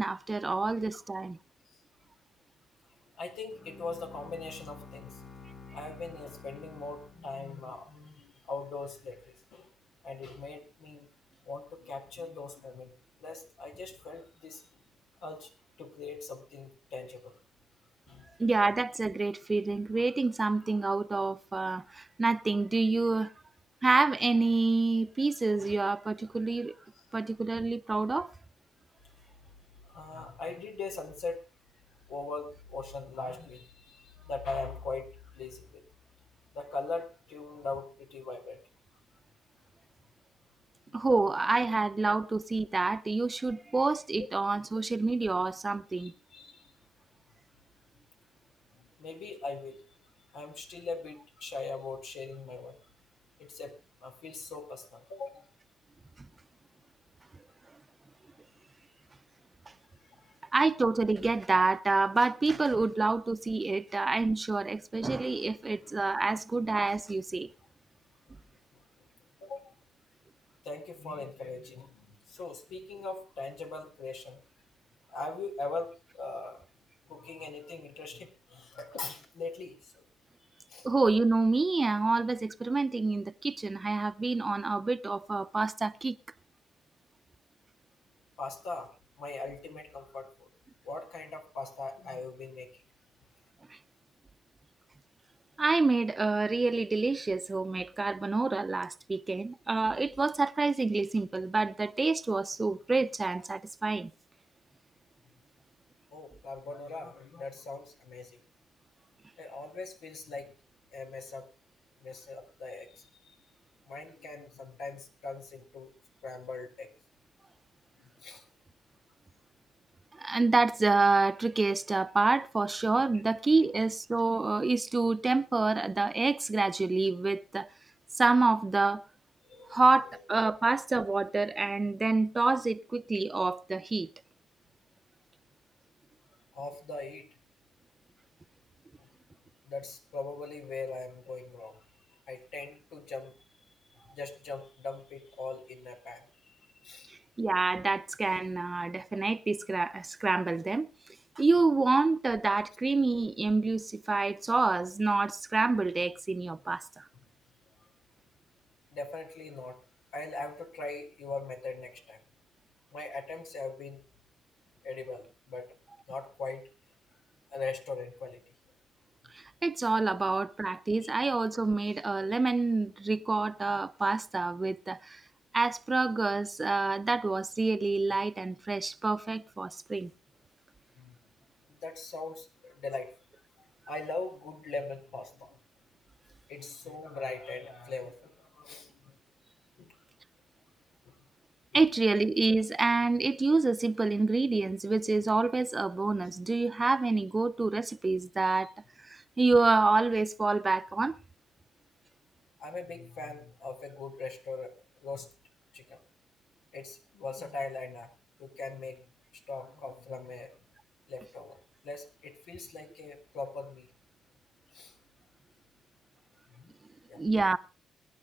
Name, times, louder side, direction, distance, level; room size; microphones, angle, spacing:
voice 1, 0.0-1.4 18.4-23.3 23.8-26.7 27.1-28.3 40.9-46.1 56.2-56.3 60.5-67.5 80.8-86.2 95.6-104.1 120.2-127.7 128.2-129.0 129.7-134.1 147.1-150.9 151.4-157.0 169.3-175.2 175.5-180.1 191.7-198.7 199.0-201.1 217.2-217.6, right 3 dB, 25° right, 0.8 m, -28 dB
voice 2, 3.2-5.2 5.7-9.7 10.0-11.1 11.4-12.9 13.2-14.8 15.2-15.5 15.8-17.3 18.1-18.3 29.9-31.4 31.9-35.8 36.5-38.6 40.9-41.1 46.0-46.7 48.7-49.9 50.3-52.8 53.4-53.7 54.0-55.5 60.0-60.4 66.3-66.4 69.4-69.7 70.6-74.4 75.1-76.6 77.1-80.0 80.4-80.9 88.4-88.9 89.2-90.5 90.8-92.8 106.1-108.4 109.4-110.5 110.9-111.5 112.0-113.4 113.9-115.9 116.2-116.9 118.0-118.4 129.4-129.8 136.5-137.3 139.0-139.1 139.6-141.8 142.3-143.4 143.9-147.1 158.9-159.8 160.1-162.2 162.9-164.0 164.8-165.7 166.1-166.6 167.5-168.5 180.9-181.2 181.7-183.1 183.6-185.6 186.5-189.2 189.8-190.0 191.0-191.2 191.7-191.8 198.4-198.6 202.6-204.7 205.0-205.3 205.7-206.0 206.7-208.1 208.4-210.6 211.1-213.9 214.7-214.9 216.5-216.7 217.1-217.2, left 3 dB, 80° left, 3.9 m, -41 dB
Bowed string instrument, 3.5-7.9, left 4 dB, 40° left, 5.7 m, -50 dB
21.5 x 10.5 x 3.8 m
cardioid pair, 90°, 0 cm